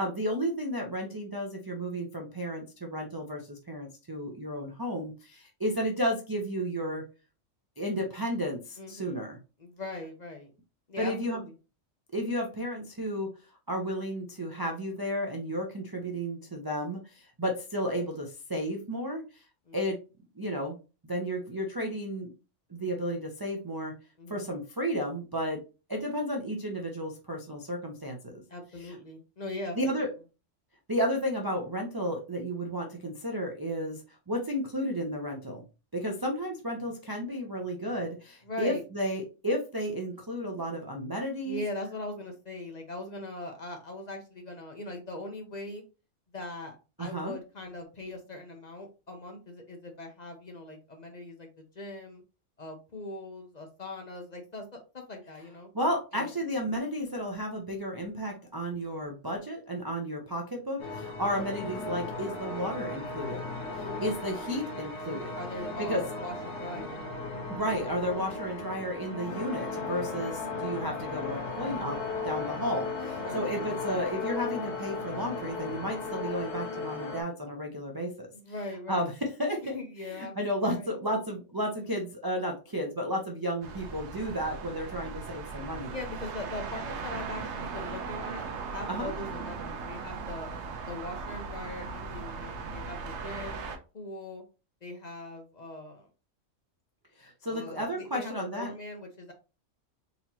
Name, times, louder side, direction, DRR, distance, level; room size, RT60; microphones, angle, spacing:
voice 1, 0.0-7.0 7.8-9.4 11.0-11.4 12.1-13.3 13.7-19.4 19.7-20.0 20.4-20.7 21.1-22.3 22.7-23.9 24.3-25.6 25.9-28.4 28.8-29.0 29.8-30.1 30.9-35.6 35.9-41.6 47.0-47.4 55.7-63.4 63.7-65.3 65.8-66.0 67.5-78.3 78.9-79.8 80.1-85.9 88.9-89.1 97.2-98.7, equal, 30° right, 0 dB, 0.4 m, -33 dB
voice 2, 8.8-9.2 9.6-10.5 10.9-11.5 19.7-19.9 24.2-24.4 28.5-29.8 38.4-38.8 41.4-45.8 46.3-52.2 52.6-54.6 54.9-55.7 56.1-56.3 63.7-64.3 65.4-67.0 73.2-73.5 78.3-79.1 79.7-80.9 81.8-82.0 85.9-90.5 90.9-94.4 94.8-96.1 97.5-99.3, left 2 dB, 40° left, 3 dB, 0.7 m, -41 dB
sound 1, 60.8-77.2, left 3 dB, 65° left, 1.2 m, -36 dB
sound 2, 83.6-93.8, right 5 dB, 65° right, 1.0 m, -38 dB
4.0 x 2.9 x 2.8 m, 0.32 s
omnidirectional pair, 1.3 m